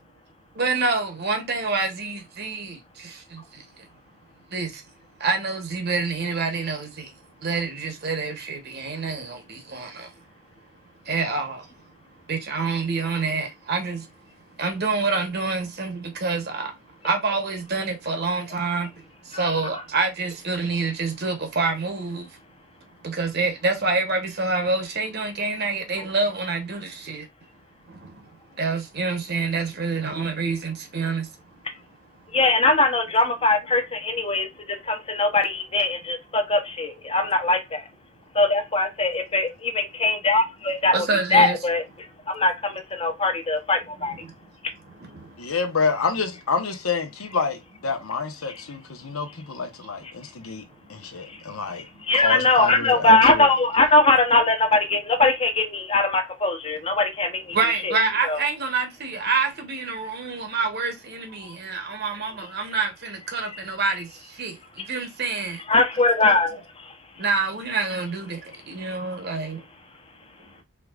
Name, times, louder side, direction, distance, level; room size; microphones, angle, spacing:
voice 1, 0.6-3.9 4.5-4.8 5.2-7.1 7.4-10.1 11.0-11.7 12.3-14.1 14.6-16.7 17.0-18.9 19.2-22.3 23.0-27.3 27.9-28.3 28.6-31.3 40.9-41.6 44.1-44.3 44.8-45.3 57.5-65.6 66.3-66.4 67.2-69.6, right 4 dB, 50° right, 1.0 m, -27 dB
voice 2, 32.3-37.8 38.3-41.1 41.3-41.8 42.3-44.1 52.1-57.6 57.8-58.0 58.2-58.4 65.7-66.6 66.8-66.9, left 2 dB, 25° left, 0.8 m, -21 dB
voice 3, 45.4-50.6 50.9-51.8 52.1-53.5, left 4 dB, 85° left, 0.9 m, -28 dB
4.6 x 3.5 x 2.4 m
head